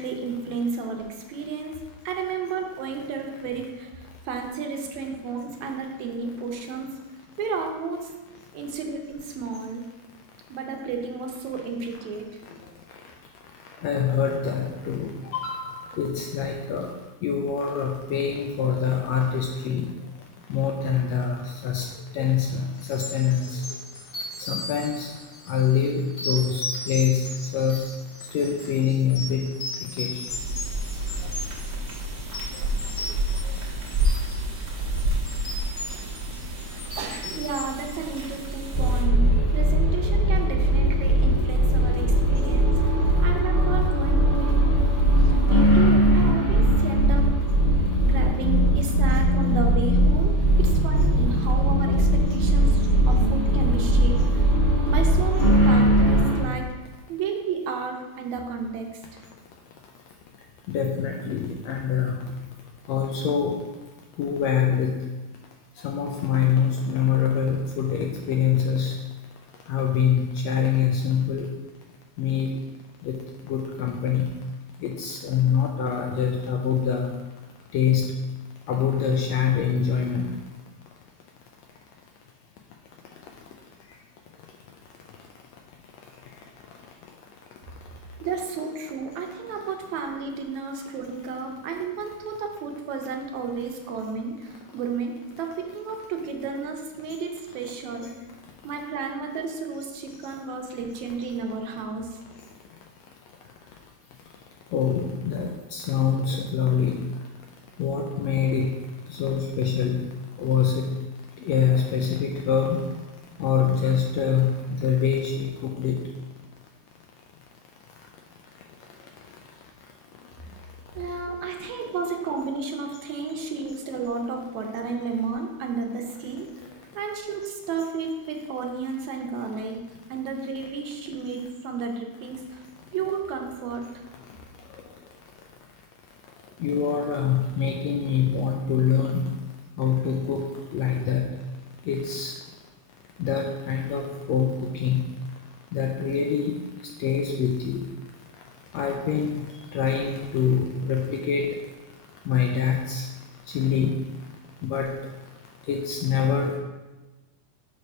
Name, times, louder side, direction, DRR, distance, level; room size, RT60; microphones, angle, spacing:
voice 1, 0.0-1.8 2.1-6.9 7.4-8.1 8.5-9.8 10.5-12.3 37.0-39.2 39.5-44.6 45.2-47.3 48.0-54.5 54.9-56.7 57.1-59.0 88.2-98.1 98.6-102.2 121.0-126.5 127.0-129.8 130.1-132.6 132.9-134.1, right 5 dB, 75° right, 2 dB, 2.0 m, -32 dB
voice 2, 13.8-16.9 17.2-19.9 20.5-21.8 22.1-22.6 22.9-23.6 24.5-25.1 25.5-27.2 27.5-27.8 28.3-29.4 30.0-30.1 60.7-62.1 62.9-63.6 64.2-64.9 65.8-69.0 69.7-71.5 72.2-72.5 73.0-73.2 73.5-74.3 74.8-77.1 77.7-78.1 78.7-80.3 104.7-107.0 107.8-108.7 109.1-110.0 110.4-110.9 111.4-112.9 113.4-114.5 114.8-116.0 136.6-139.3 139.8-140.4 140.7-141.3 141.9-142.3 143.2-145.0 145.7-146.6 147.0-147.8 148.7-149.3 149.7-151.5 152.3-153.0 153.5-153.9 154.6-154.9 155.7-156.5, left 8 dB, 80° left, 2 dB, 1.5 m, -24 dB
sound 1, 22.8-38.6, left 2 dB, 60° left, 0.9 m, -37 dB
sound 2, 30.3-39.0, right 1 dB, 50° right, 1.6 m, -29 dB
sound 3, 38.7-56.4, right 1 dB, 10° left, 0.9 m, -20 dB
6.6 x 3.5 x 5.3 m, 1.2 s
omnidirectional pair, 3.4 m